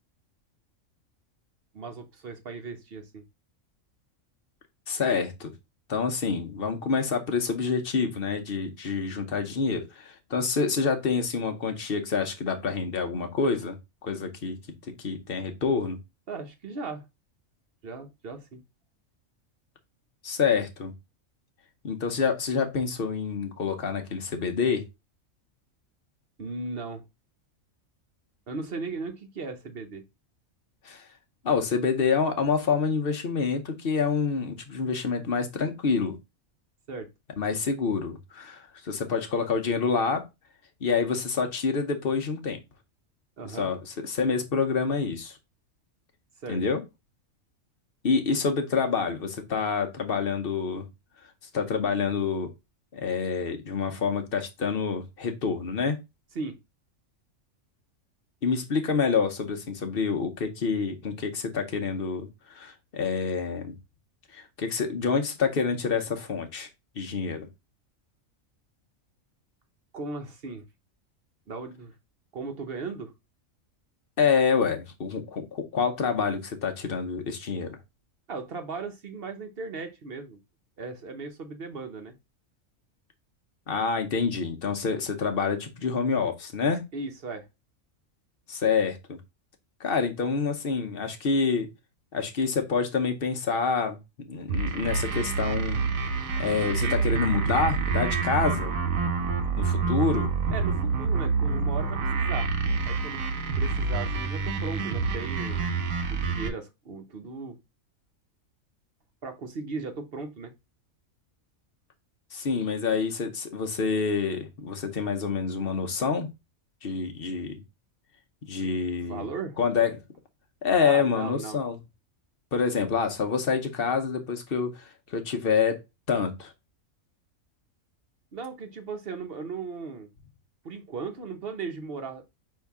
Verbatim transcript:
umas opções para investir assim. Certo. Então, assim, vamos começar por esse objetivo, né, de, de juntar dinheiro. Então, você você já tem, assim, uma quantia que você acha que dá para render alguma coisa? Coisa que, que, te- que tem retorno? Ah, acho que já, já, já sim. Certo. Então, você já, você já pensou em colocar naquele C B D? Não, eu não sei nem, nem o que que é C B D. Ah, o C B D é uma é uma forma de investimento que é um tipo de investimento mais tranquilo, Certo. é mais seguro. Você pode colocar o dinheiro lá e aí você só tira depois de um tempo. Aham, Só, você você mesmo programa isso, certo. entendeu? E, e sobre trabalho, você está trabalhando, você está trabalhando é, de uma forma que está te dando retorno, né? Sim. E me explica melhor sobre assim, sobre o que que, com o que que você está querendo, é, o que que você- de onde você está querendo tirar essa fonte de dinheiro? Como assim? Da onde, como eu tô ganhando? É, ué, o- o- o- qual trabalho que você está tirando esse dinheiro? Ah, eu trabalho assim mais na internet mesmo. É, é meio sob demanda, né? Ah, entendi. Então você, você trabalha tipo de home office, né? Isso, é. Certo. Cara, então assim, acho que acho que você pode também pensar n- nessa questão. É, você está querendo mudar, mudar de casa no futuro? É, no futuro, né? Por uma hora vai precisar. Aí quando precisar, assim, eu já tô pronto, já tenho o dinheiro, as- o, tudo pra conseguir, já tô pronto, né? Sim, mas aí você você você tem mais ou menos uma noção de, de, de Valor? quando é é Ah, uma não, não. noção. Por exemplo, ah, só vou sair de casa depois que eu que eu tiver tanto. Não, que tipo assim, eu não, eu não. Por enquanto, eu não planejo morar.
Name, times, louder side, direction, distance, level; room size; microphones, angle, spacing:
voice 1, 1.7-3.2 16.3-17.1 17.8-18.6 26.4-27.0 28.5-30.0 36.9-37.1 43.4-43.7 46.4-46.6 56.3-56.6 69.9-70.7 71.5-71.9 72.3-73.1 78.3-80.4 80.8-82.1 86.9-87.5 100.5-102.5 102.9-103.2 103.6-105.7 106.1-107.6 109.2-110.5 118.6-118.7 119.0-119.6 120.8-121.6 128.3-130.1 130.6-132.2, right 4 dB, 50° right, 0.9 m, -37 dB
voice 2, 4.9-5.5 5.9-13.8 14.0-14.6 15.0-16.0 20.2-20.9 21.8-24.8 30.8-31.1 31.4-36.2 37.4-40.2 40.8-42.6 43.6-45.4 46.5-46.8 48.0-50.9 51.5-52.5 52.9-56.0 58.4-63.8 64.3-66.7 67.0-67.5 74.2-77.8 83.7-86.8 88.5-89.2 89.8-91.7 92.1-94.0 94.3-95.8 96.4-98.7 99.6-100.3 112.3-116.3 116.8-117.5 118.5-119.3 119.6-120.0 120.6-121.8 122.5-125.8 126.1-126.5, left 5 dB, 50° left, 0.9 m, -27 dB
sound 1, 94.5-106.5, right 4 dB, 80° right, 1.2 m, -27 dB
5.7 x 2.7 x 3.5 m
omnidirectional pair, 1.4 m